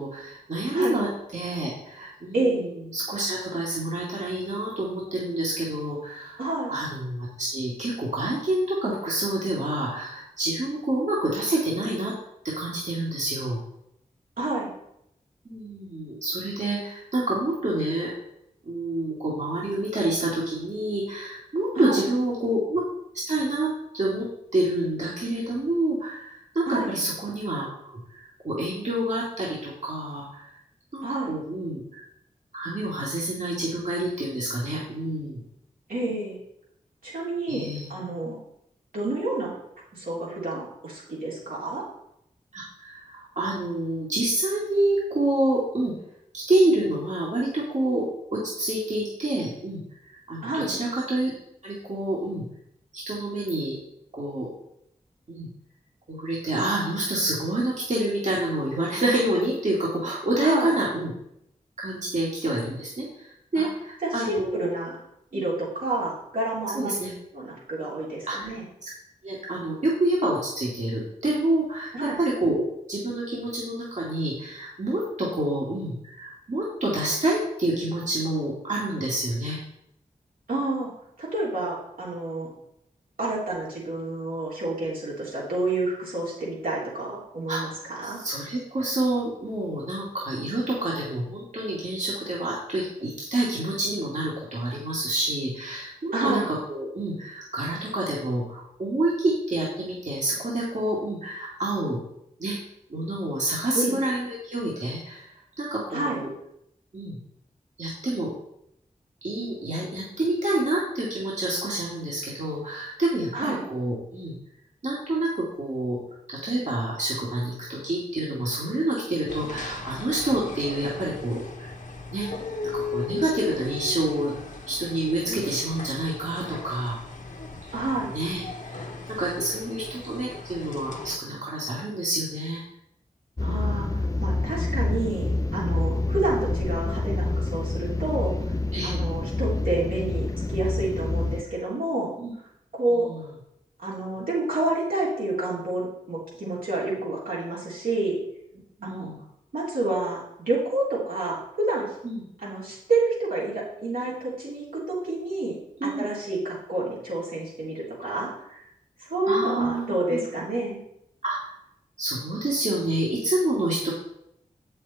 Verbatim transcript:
悩みはい。があって、うーええ。ん、少しアドバイスもらえたらいいなと思ってるんですけど、はい。あの、私、結構外見とか服装では、自分をこう、うまく出せてないなって感じてるんですよ。はい。うーん、それで、なんかもっとね、うーん、こう周りを見たりした時に、もっと自はい。分をこう、上手くしたいなって思ってるんだけれども、なんかやっはい。ぱりそこには、うん、こう遠慮があったりとか、なんかはい。こう、うん、羽目を外せない自分がいるっていうんですかね。うん。ええええ。ちなみに、ええ。あの、どのような服装が普段お好きですか？あ、あの、実際にこう、うん、着ているのは割とこう落ち着いていて、うん、あの、どはい。ちらかというと、あまりこう、うん、人の目にこう、うん、こう触れて、ああ、あの人すごいの着てるみたいなのを言われないようにっていうか、こう穏やはい。かな、うん、感じで着てはいるんですね。で、あ、じゃ、あシンプルのな色とか、柄もあそうですね。まりないような服が多いですあ、かね？そうね、あの、よく言えば落ち着いている。でも、やっはい。ぱりこう、自分の気持ちの中に、もっとこう、うん、もっと出したいっていう気持ちもあるんですよね。ああ、例えば、あの、新たな自分を表現するとしたら、どういう服装してみたいとか思いあ、ますか？それこそ、もうなんか色とかでもほんとに原色でわっといいきたい気持ちにもなることはありますし、もっとなんはい。かこう、うん、柄とかでも思い切ってやってみて、そこでこう、うん、合うね、ものを探すぐうん。らいの勢いで、なんかはい。こう、うん、やってもいいややってみたいなっていう気持ちは少しあるんですけど、でもやっぱりはい。こう、うん、なんとなくこう、例えば職場に行く時っていうのもそういうの着てると、あの人っていうやっぱりこう、ね、なんかこうネガティブな印象を人に植え付けてしまうんじゃないかとか、はい。ね、なんかやっぱそういう人の目っていうのは少なからずあるんですよね。ああ、ま、確かに、あの、普段と違う派手な服装をすると、ええ。あの、人って目につきやすいと思うんですけども、うん。こう、うーん。あの、でも変わりたいっていう願望も気持ちはよくわかりますし、あの、うん。まずは旅行とか、普段、ひうん。あの、知ってる人がいらいない土地に行く時に、うん。新しい格好に挑戦してみるとか、そういうのはあどうですかあ。ね？あ、そうですよね。いつもの人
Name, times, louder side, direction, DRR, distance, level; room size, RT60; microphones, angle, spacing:
voice 1, 0.0-6.4 6.7-12.1 12.4-13.6 15.4-18.1 18.6-22.8 23.3-24.3 24.5-30.5 30.9-32.0 32.5-35.4 37.5-37.9 42.5-45.9 46.3-51.3 51.6-52.4 52.9-53.8 54.1-54.5 55.3-55.5 56.1-61.1 61.8-64.7 65.3-65.4 66.7-67.1 68.3-68.5 68.8-68.9 69.2-79.6 87.5-102.0 102.4-102.6 102.9-105.3 105.6-106.3 106.9-107.2 107.8-108.3 109.2-114.3 114.8-116.0 116.3-121.7 122.1-122.3 122.6-124.3 124.7-127.0 128.1-132.6 138.7-138.9 142.2-142.3 142.9-143.3 148.8-149.2 152.0-152.2 155.8-156.1 159.3-160.2 161.2-161.5 162.0-163.9, right 1 dB, 55° right, -6 dB, 2.4 m, -28 dB
voice 2, 2.3-2.7 6.4-6.7 14.4-14.7 21.8-22.0 26.7-26.9 31.0-31.3 35.9-36.4 37.0-38.4 38.9-39.6 39.9-41.8 50.4-50.7 60.4-60.7 63.6-63.7 64.0-64.9 65.3-67.0 67.3-68.6 71.9-72.2 80.5-80.9 81.2-82.5 83.2-88.2 96.1-96.5 103.8-104.0 105.9-106.2 113.3-113.6 127.7-128.1 133.4-138.5 138.8-142.1 142.7-143.1 143.8-148.2 148.8-149.1 149.5-150.2 150.5-151.9 152.4-155.6 156.0-158.6 159.1-160.8, right 2 dB, 80° right, -6 dB, 3.5 m, -29 dB
sound 1, 119.3-131.2, left 3 dB, 60° left, 1.1 m, -37 dB
sound 2, 133.4-141.4, left 2 dB, 25° left, 0.6 m, -27 dB
7.7 x 6.8 x 4.3 m, 0.77 s
cardioid pair, 40°, 14 cm